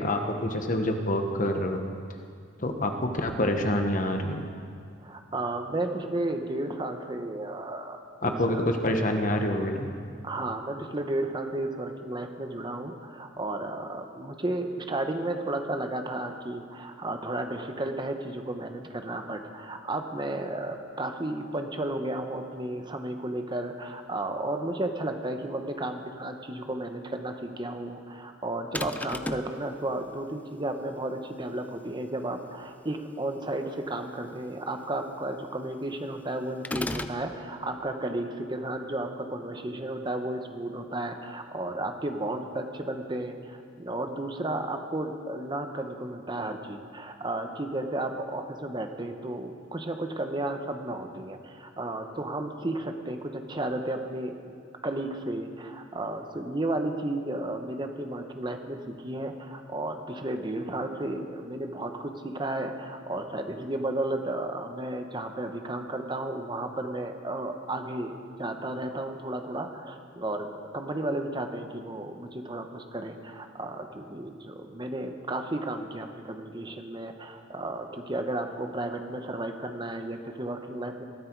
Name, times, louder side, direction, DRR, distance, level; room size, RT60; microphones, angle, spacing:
voice 1, 0.0-1.8 2.6-4.4 8.2-9.9, left 1 dB, 45° left, 5 dB, 1.2 m, -27 dB
voice 2, 5.0-8.7 10.2-54.5 54.8-70.5 70.7-81.0, right 1 dB, 25° right, 5 dB, 0.9 m, -33 dB
sound 1, 28.7-29.5 36.6-37.2, left 1 dB, 10° left, 0.4 m, -33 dB
21.0 x 13.5 x 4.6 m, 2.2 s
head